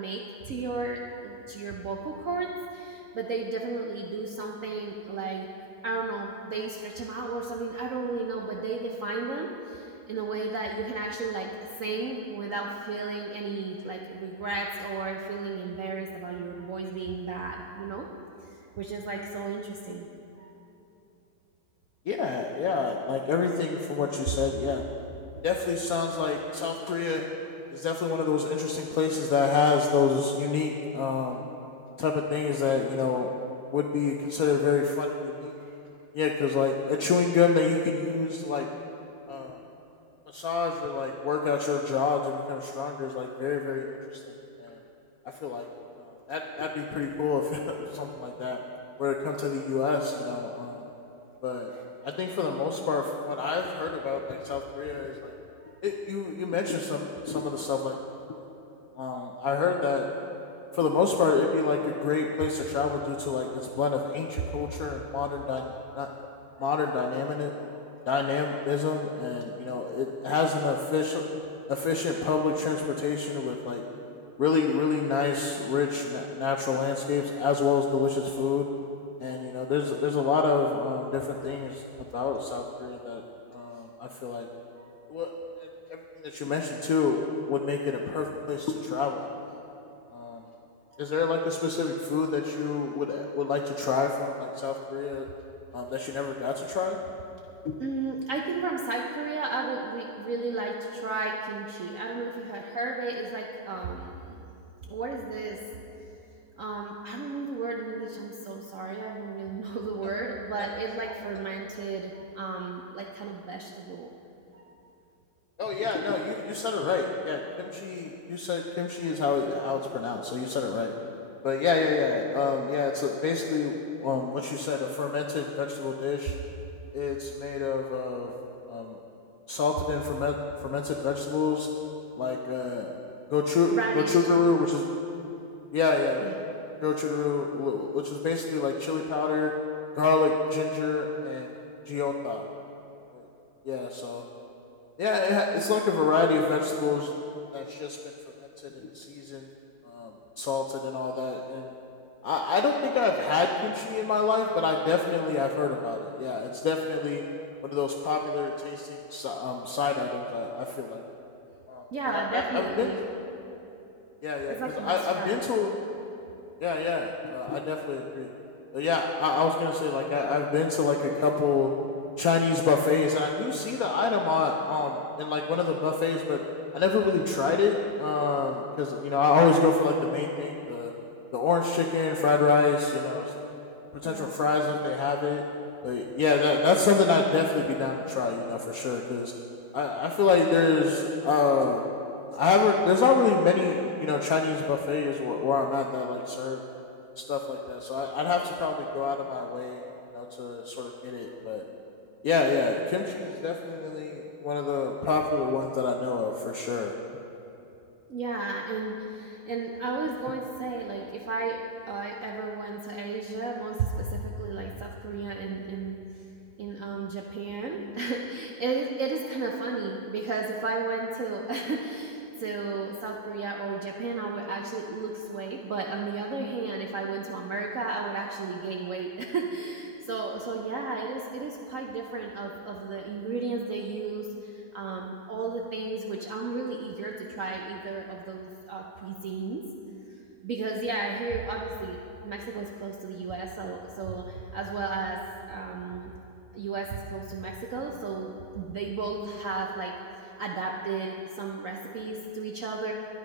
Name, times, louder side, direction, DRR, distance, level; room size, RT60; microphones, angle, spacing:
voice 1, 0.0-5.5 5.8-18.1 18.5-20.1 20.4-20.5 35.6-35.8 51.7-51.8 55.6-55.7 64.5-64.7 66.6-66.7 67.7-67.8 79.2-79.3 84.8-84.9 90.9-91.0 96.1-96.2 97.8-104.4 104.9-105.6 106.6-114.1 114.5-114.7 120.7-120.8 133.7-134.2 136.2-136.4 161.9-163.0 164.5-165.4 184.0-184.3 204.8-204.9 208.1-216.0 216.6-239.6 240.4-242.0 242.2-245.2 245.5-246.1 246.5-252.9, right 3 dB, 65° right, 0 dB, 0.8 m, -33 dB
voice 2, 22.1-24.8 25.4-27.3 27.7-31.4 32.0-33.3 33.7-35.5 36.1-38.7 39.3-39.6 40.3-43.9 44.1-44.3 44.6-44.8 45.4-45.7 46.3-48.6 49.0-50.9 51.4-51.7 52.0-55.3 55.8-58.0 59.0-60.1 60.7-65.7 66.0-66.1 66.6-67.5 68.1-71.2 71.7-73.8 74.4-78.7 79.2-81.8 82.1-83.2 83.5-84.5 85.1-85.3 85.6-89.2 90.1-90.4 91.0-95.3 95.7-97.0 97.6-97.7 115.6-120.9 121.4-123.8 124.0-126.4 126.9-128.3 128.7-129.0 129.5-131.7 132.2-132.9 133.3-134.8 135.7-136.3 136.8-139.5 139.9-141.5 141.9-142.5 143.1-143.2 143.7-144.2 145.0-147.1 147.5-148.0 148.6-149.4 149.8-151.7 152.2-157.2 157.6-161.0 161.7-162.9 164.2-165.7 166.6-168.3 168.7-171.7 172.2-176.4 176.7-180.9 181.3-183.3 184.0-185.4 185.8-189.3 189.7-191.8 192.3-196.6 197.2-199.8 200.1-201.6 202.2-206.9, left 5 dB, 75° left, 2 dB, 0.8 m, -27 dB
11.5 x 10.0 x 5.2 m, 2.9 s
omnidirectional pair, 2.2 m